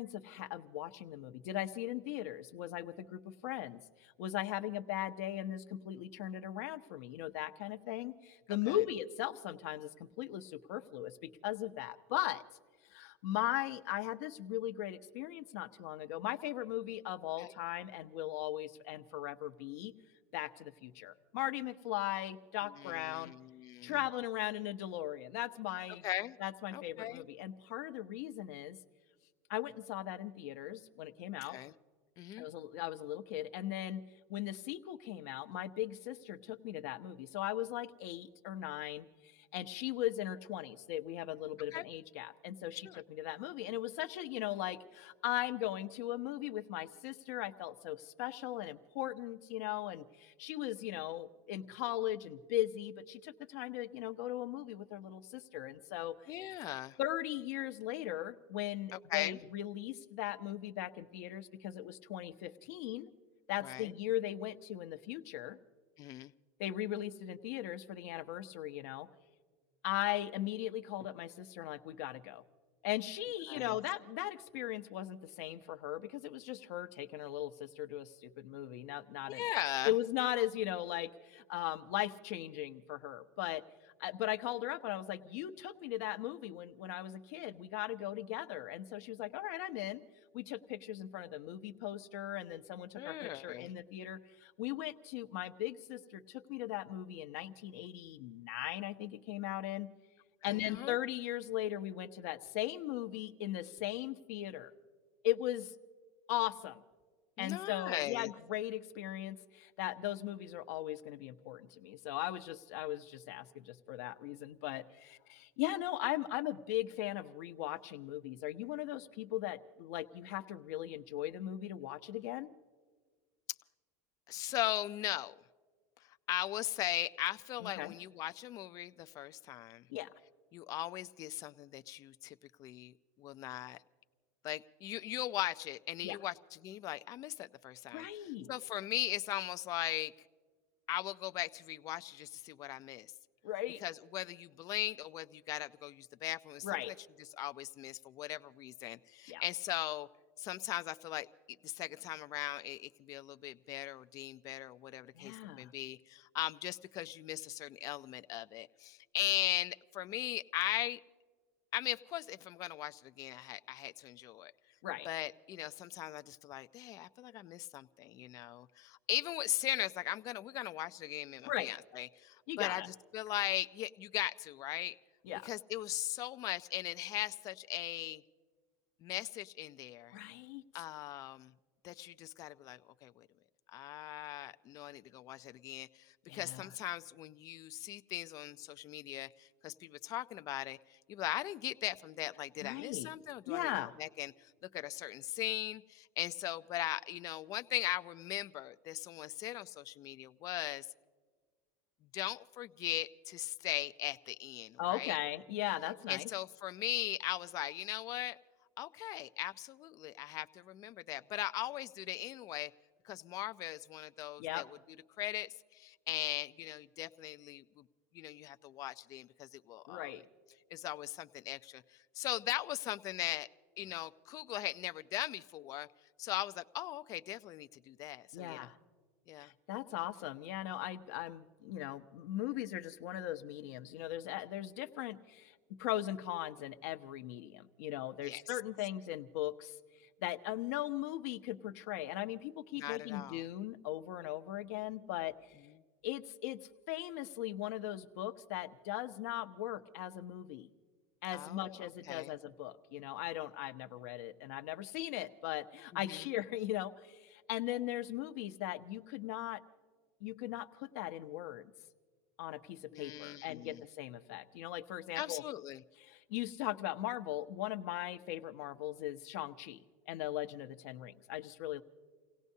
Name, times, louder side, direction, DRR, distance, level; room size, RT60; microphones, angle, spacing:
voice 1, 0.0-12.4 12.9-19.9 20.3-23.3 23.8-26.1 26.4-28.8 29.5-31.6 32.4-34.0 34.3-56.2 57.0-63.1 63.5-65.6 66.6-69.1 69.8-72.4 72.8-79.4 79.8-90.0 90.3-99.9 100.4-104.7 105.2-105.7 106.3-106.8 107.4-122.5 127.6-128.0 129.9-130.1 136.0-136.2 137.9-138.5 143.4-143.8 146.6-146.9 149.3-149.4 155.1-155.7 164.8-165.1 171.5-171.7 172.5-172.9 175.2-175.5 180.1-180.8 186.3-186.7 192.6-193.1 193.5-193.9 204.8-206.3 214.4-214.6 219.9-220.3 228.3-228.8 229.4-235.5 235.8-245.6 246.0-246.6 246.9-250.7 251.2-259.6 260.2-261.6 262.4-265.4 266.0-269.8 270.1-271.8, left 14 dB, 75° left, 7 dB, 0.8 m, -38 dB
voice 2, 22.8-23.9 26.0-26.4 26.7-27.2 31.5-31.7 32.2-32.5 41.7-41.9 42.8-43.0 56.3-57.0 58.9-59.4 63.6-63.9 66.0-66.3 73.5-73.8 79.3-79.9 93.0-93.7 100.4-101.0 107.4-108.3 124.3-125.3 126.3-129.8 130.5-133.8 134.4-136.3 136.6-138.1 138.5-140.1 140.9-143.1 143.8-146.7 147.4-150.1 150.4-151.3 151.6-161.0 161.7-164.5 165.0-175.0 175.4-178.2 179.0-180.2 180.7-181.5 181.8-183.3 183.7-190.8 191.1-193.7 194.0-194.3 194.7-200.9 202.1-205.2 206.1-208.4 208.8-212.7 213.0-214.7 215.2-217.8 218.1-220.1 220.7-221.8 222.2-223.5 223.8-225.9 226.2-228.7 229.3-229.5 238.2-238.5 242.7-243.4 251.3-252.3 256.0-256.3 262.9-263.8 265.1-265.8, left 15 dB, 45° left, 11 dB, 0.4 m, -39 dB
29.5 x 17.5 x 2.7 m, 1.5 s
supercardioid pair, 125°, 8 cm